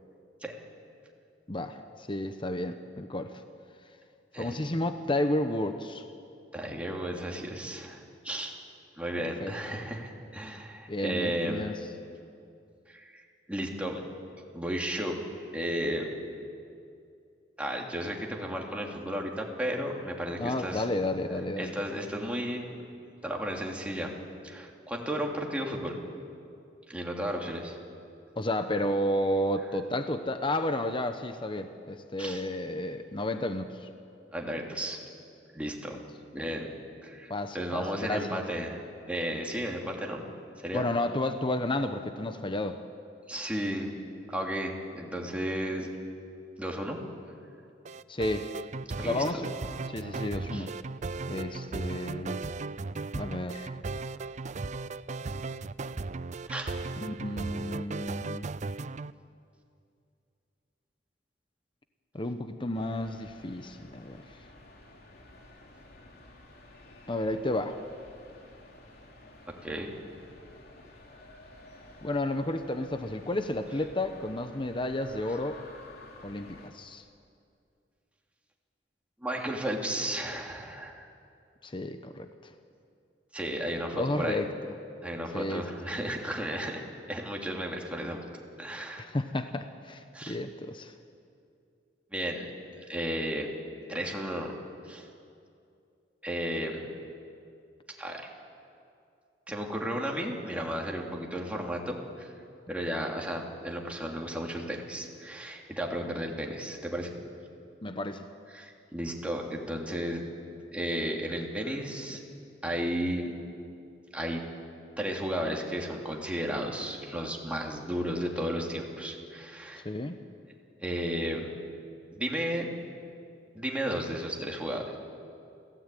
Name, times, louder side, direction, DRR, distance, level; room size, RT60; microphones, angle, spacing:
voice 1, 1.5-1.8 2.1-3.4 4.4-6.0 9.4-9.5 10.9-11.7 20.4-21.7 28.4-33.9 35.9-36.0 37.3-38.4 40.7-42.8 48.1-48.5 49.0-49.5 49.9-50.7 51.3-52.4 53.1-53.7 57.0-58.5 62.1-64.2 67.1-67.8 72.0-75.6 76.2-77.0 81.6-82.5 83.9-84.7 85.3-85.6 85.9-86.0 89.0-90.9 107.8-108.3 119.8-120.2, left 1 dB, 30° left, 8 dB, 0.9 m, -32 dB
voice 2, 4.3-4.7 6.5-8.5 9.0-11.7 12.9-13.2 13.5-14.0 14.5-15.2 15.5-16.1 17.6-20.8 21.6-22.7 23.2-24.1 24.4-26.0 26.9-27.7 32.2-32.4 34.3-35.0 35.5-36.0 36.3-36.7 37.0-38.8 39.1-40.2 40.6-40.9 43.3-43.9 44.3-45.9 46.6-47.0 49.0-49.2 50.5-50.7 56.5-56.8 69.5-69.9 79.2-81.1 83.3-84.4 85.0-88.2 88.6-89.0 90.1-90.4 92.1-92.4 92.9-93.5 93.9-94.5 94.8-95.1 96.2-96.8 98.0-98.3 99.5-102.3 102.7-107.1 108.5-110.2 110.7-112.2 112.6-113.3 114.1-114.4 115.0-119.8 120.8-121.5 122.1-122.7 123.5-124.9, equal, 5° right, 0 dB, 2.9 m, -33 dB
sound 1, 47.9-59.1, right 3 dB, 40° right, 0.5 m, -36 dB
sound 2, 62.7-76.7, left 2 dB, 60° left, 3.4 m, -52 dB
27.5 x 17.0 x 9.1 m, 2.5 s
head